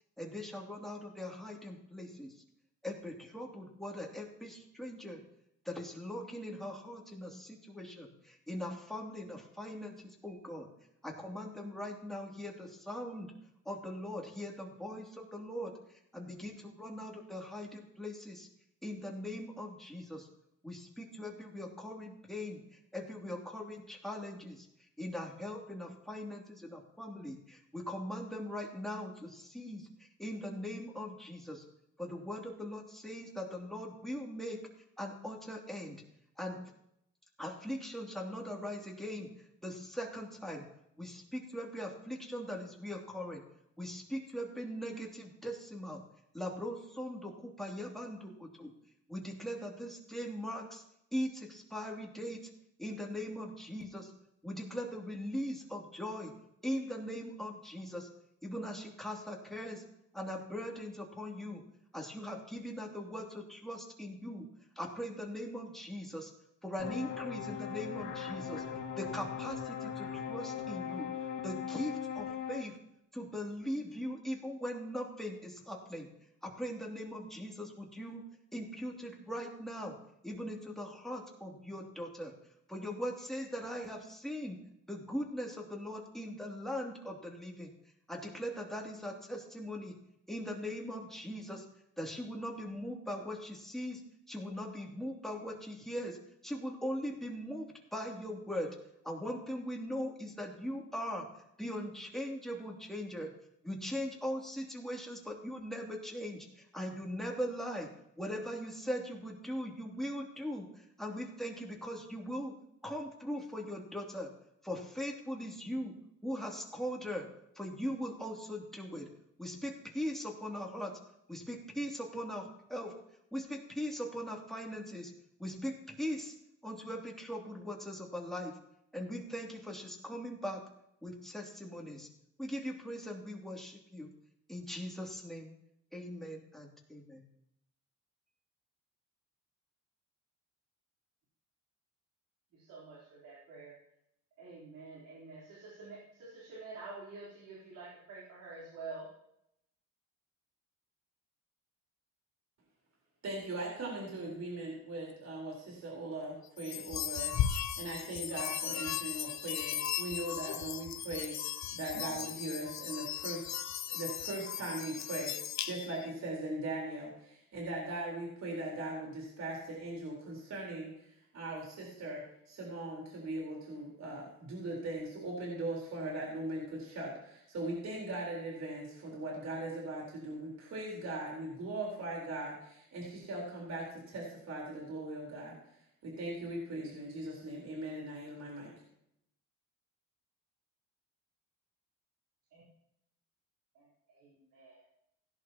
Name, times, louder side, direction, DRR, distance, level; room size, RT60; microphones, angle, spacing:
voice 1, 0.2-2.4 2.8-5.2 5.6-10.7 11.0-13.3 13.6-18.5 18.8-20.3 20.6-31.6 32.0-34.7 35.0-36.0 36.4-36.7 37.4-39.3 39.6-40.7 41.0-43.4 43.8-46.0 46.3-48.7 49.1-50.8 51.1-52.5 52.8-54.1 54.4-56.3 56.6-58.1 58.4-59.8 60.1-61.6 61.9-64.5 64.8-66.3 66.6-68.6 69.0-71.1 71.4-72.8 73.1-76.1 76.4-78.2 78.5-80.0 80.2-82.3 82.7-84.6 84.9-87.7 88.1-90.0 90.3-91.6 92.0-96.2 96.4-97.7 97.9-98.8 99.0-101.2 101.6-103.3 103.6-107.9 108.2-112.5 112.8-114.3 114.6-115.9 116.2-117.3 117.5-119.1 119.4-121.0 121.3-123.0 123.3-125.1 125.4-126.4 126.6-128.6 128.9-130.6 131.0-132.1 132.4-134.1 134.5-135.5 135.9-137.2, equal, ahead, -1 dB, 2.8 m, -40 dB
sound 1, 66.8-72.6, left 8 dB, 90° left, 2.4 m, -39 dB
voice 2, 142.6-143.7 144.4-149.0 192.5-192.6 194.1-194.8, right 3 dB, 90° right, -7 dB, 3.8 m, -48 dB
voice 3, 153.2-157.3 157.8-161.3 161.7-163.5 163.9-165.3 165.6-171.1 171.3-185.6 186.0-188.7, right 2 dB, 60° right, -3 dB, 4.3 m, -40 dB
sound 2, 156.6-166.1, left 10 dB, 65° left, 0.9 m, -37 dB
16.5 x 11.0 x 3.0 m, 0.77 s
cardioid pair, 90°, 30 cm